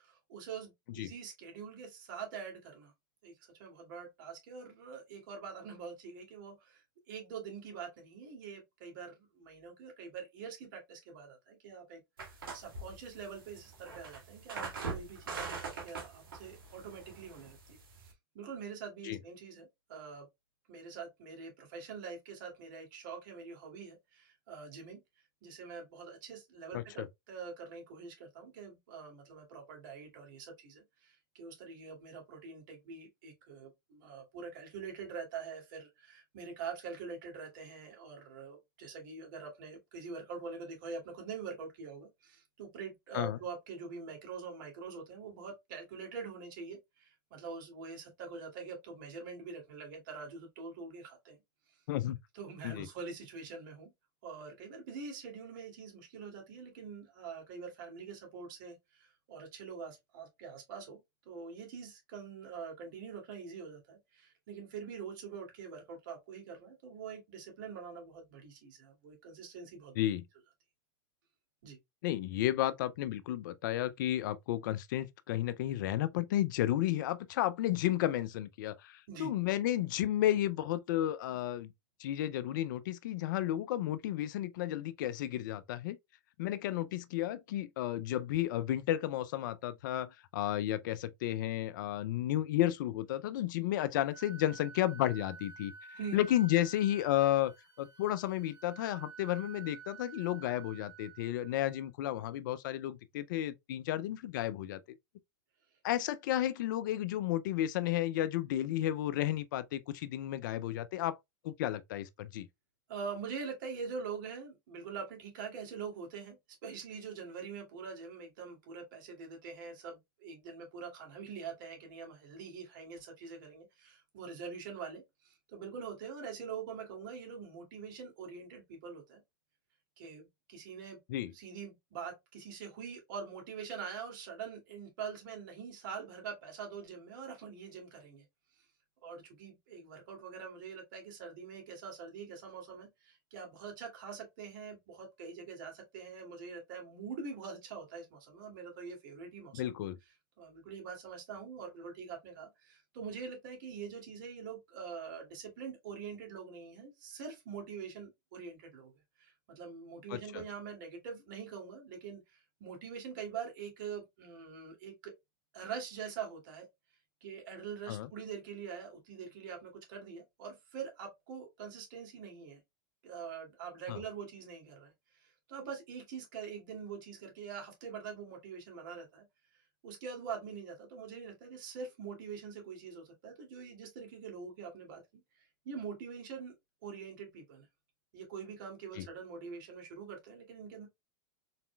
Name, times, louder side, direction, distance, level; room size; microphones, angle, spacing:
voice 1, 0.0-2.9 3.2-12.0 12.3-20.3 20.7-25.0 25.4-51.4 52.3-53.9 54.2-61.0 61.3-70.0 71.6-71.8 79.1-79.3 95.9-96.2 112.9-116.4 116.6-129.2 130.0-131.0 131.3-138.2 139.0-149.6 150.4-158.9 159.2-165.1 165.5-166.7 167.2-172.6 173.0-179.3 179.8-185.0 185.6-186.5 186.8-187.7 188.1-190.9, right 6 dB, 60° right, 2.4 m, -44 dB
sound 1, 12.2-18.1, right 4 dB, 85° right, 1.8 m, -43 dB
voice 2, 26.7-27.1 43.1-43.4 51.9-52.2 52.6-52.9 70.0-70.2 72.0-81.7 82.0-86.0 86.4-95.7 96.1-97.5 97.8-104.8 105.8-111.2 111.4-112.5 131.1-131.3 149.6-150.0 160.1-160.4 167.9-168.1 173.9-174.0 189.0-189.1, left 13 dB, 65° left, 0.5 m, -32 dB
Wind instrument woodwind instrument, 94.1-101.9, right 4 dB, 40° right, 0.8 m, -51 dB
4.1 x 4.1 x 2.3 m
hypercardioid pair, 110°, 11 cm